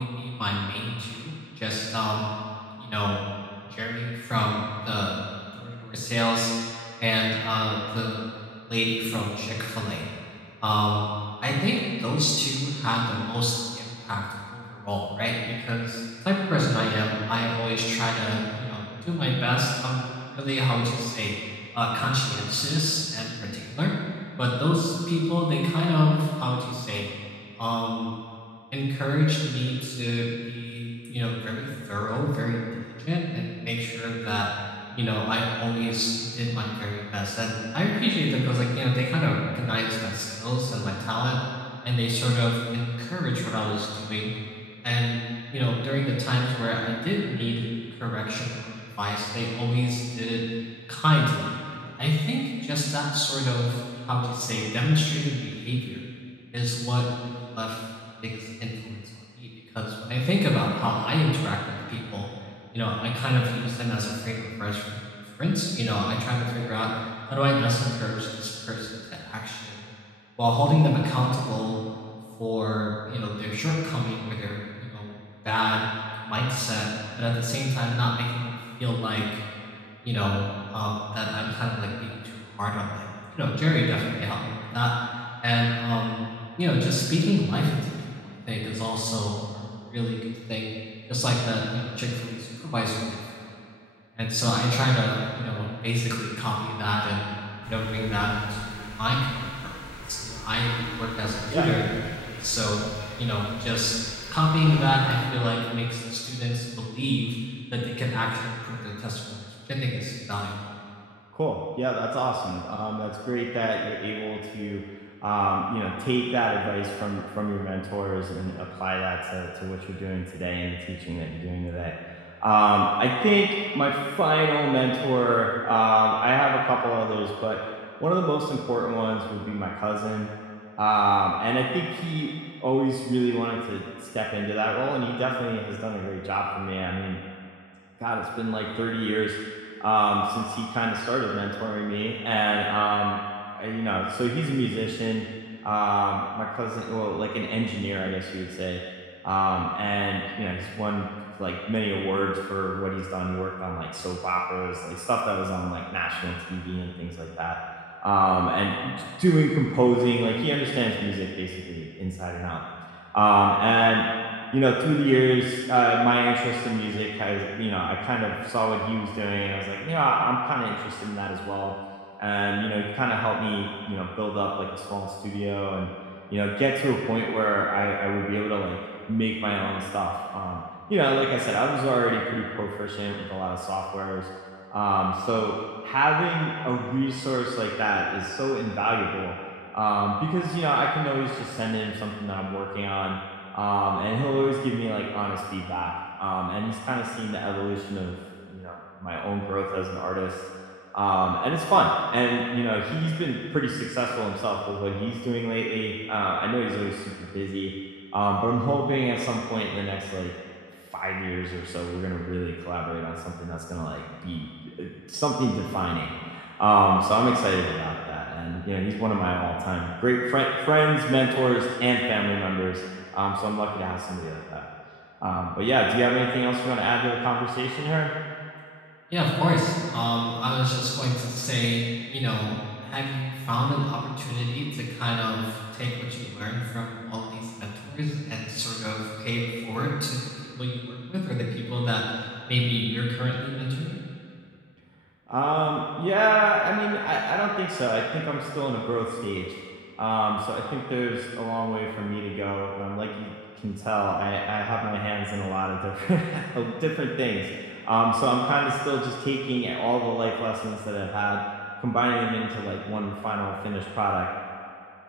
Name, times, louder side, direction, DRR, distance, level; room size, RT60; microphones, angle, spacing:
voice 1, 0.0-2.4 2.8-3.2 3.7-5.2 5.5-8.2 8.6-10.0 10.6-11.1 11.4-14.3 14.5-23.9 24.4-27.1 27.6-28.2 28.7-34.5 34.9-44.3 44.8-45.2 45.5-47.7 48.0-50.6 50.9-53.8 54.1-56.0 56.5-57.8 58.1-59.0 59.3-59.5 59.7-61.6 61.9-62.3 62.7-69.8 70.4-71.8 72.4-75.1 75.4-75.9 76.2-79.4 80.0-86.2 86.6-90.7 91.1-93.6 94.1-97.3 97.6-99.5 99.9-101.9 102.3-102.9 103.1-104.0 104.3-107.3 107.7-110.7 229.1-232.5 232.8-244.0, left 1 dB, 5° left, -5 dB, 1.4 m, -27 dB
sound 1, 97.6-105.2, left 1 dB, 45° left, 1.9 m, -39 dB
voice 2, 111.3-114.8 115.2-123.5 123.7-127.6 128.0-130.3 130.8-132.3 132.6-133.8 134.1-137.2 138.0-139.4 139.8-143.2 143.6-145.2 145.6-148.8 149.2-151.1 151.4-157.6 158.0-162.6 162.9-164.1 164.5-171.7 172.2-175.9 176.3-178.8 179.1-180.6 180.9-184.3 184.7-185.5 185.8-189.3 189.7-193.2 193.5-195.9 196.2-198.1 198.5-200.4 200.9-207.7 208.1-210.3 210.9-214.5 214.8-222.8 223.1-224.7 225.2-228.1 245.3-249.6 250.0-253.3 253.6-261.4 261.8-264.3, right 2 dB, 25° right, 0 dB, 0.4 m, -26 dB
9.4 x 7.7 x 3.6 m, 2.6 s
head